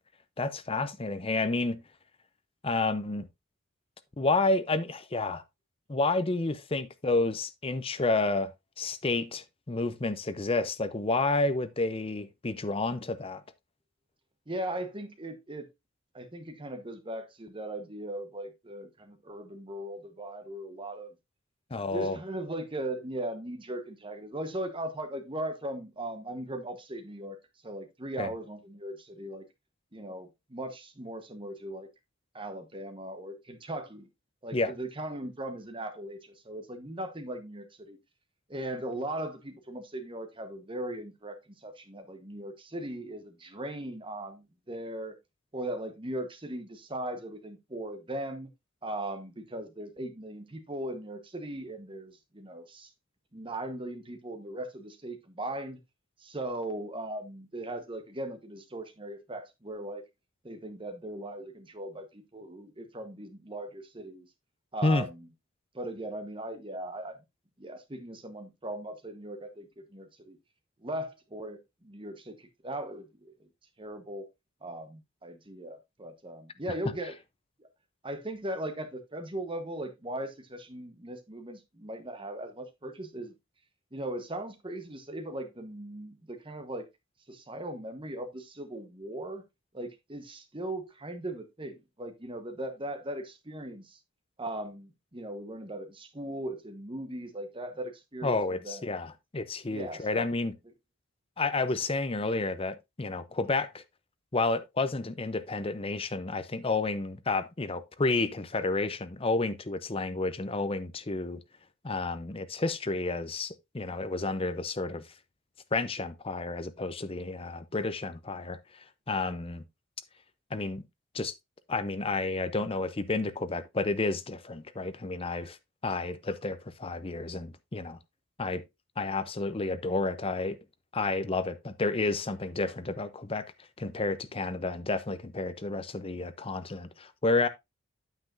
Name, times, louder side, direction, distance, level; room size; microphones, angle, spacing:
voice 1, 0.4-1.8 2.6-3.2 4.2-5.4 5.9-8.5 8.8-13.4 21.7-22.2 28.2-28.3 34.5-34.7 64.8-65.0 98.2-100.5 101.4-103.8 104.3-111.4 111.8-115.0 115.7-118.6 119.1-119.6 120.5-120.8 121.1-121.3 121.7-125.6 125.8-128.0 128.4-128.6 129.0-130.6 130.9-133.4 133.8-137.5, left 3 dB, 25° left, 0.6 m, -30 dB
voice 2, 14.5-15.7 16.1-21.1 21.9-27.4 27.6-29.4 29.9-31.9 32.3-34.1 34.4-38.0 38.5-45.2 45.5-48.5 48.8-52.9 53.3-55.8 56.2-60.0 60.4-64.3 64.7-65.3 65.7-67.2 67.6-70.4 70.8-73.3 73.8-74.3 74.6-77.1 77.6-77.7 78.0-83.3 83.9-86.9 87.3-89.4 89.7-94.0 94.4-98.8 99.7-100.3, right 1 dB, 25° right, 1.1 m, -38 dB
9.0 x 7.7 x 2.6 m
head